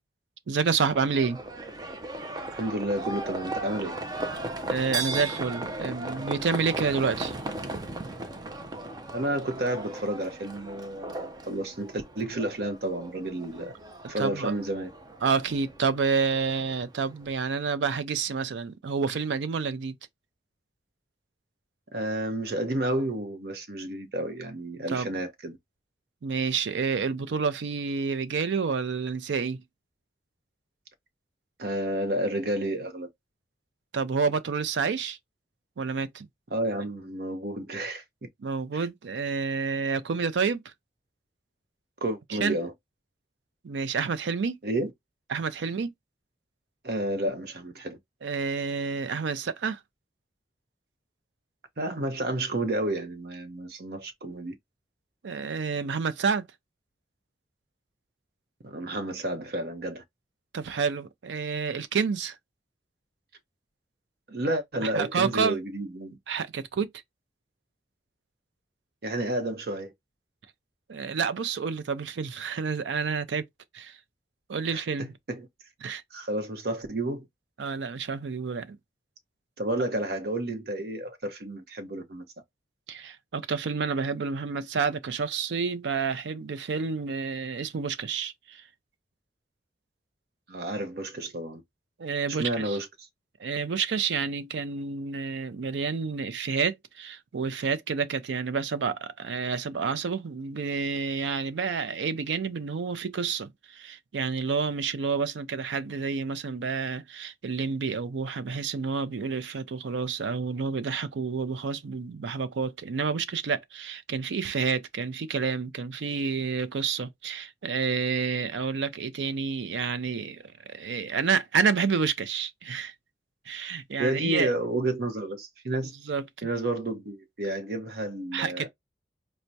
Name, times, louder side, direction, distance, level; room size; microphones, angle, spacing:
voice 1, 0.5-1.4 4.7-7.3 14.2-14.5 15.2-20.0 24.9-25.1 26.2-29.6 33.9-35.2 35.8-36.3 38.4-40.6 42.4-42.5 43.6-44.6 45.3-45.9 48.2-49.8 55.2-56.4 60.5-62.4 64.8-65.6 66.3-66.9 70.9-73.4 73.7-74.0 74.5-75.1 75.8-76.0 77.6-78.8 82.9-88.6 92.0-92.8 93.4-122.9 123.5-124.5 126.1-126.5 128.3-128.7, right 5 dB, 90° right, 0.4 m, -29 dB
Livestock farm animals working animals, 0.9-17.3, right 2 dB, 20° right, 0.4 m, -37 dB
voice 2, 2.5-4.0 9.1-13.7 14.1-14.9 21.9-25.6 31.6-33.1 36.5-38.0 38.7-38.9 42.0-42.7 44.6-44.9 46.8-48.0 51.8-54.5 58.6-60.0 64.3-66.2 69.0-69.9 74.7-75.5 76.1-77.3 79.6-82.2 90.5-91.6 92.3-93.1 124.0-125.9 126.4-128.7, right 1 dB, 60° right, 0.7 m, -31 dB
4.4 x 2.1 x 2.6 m
head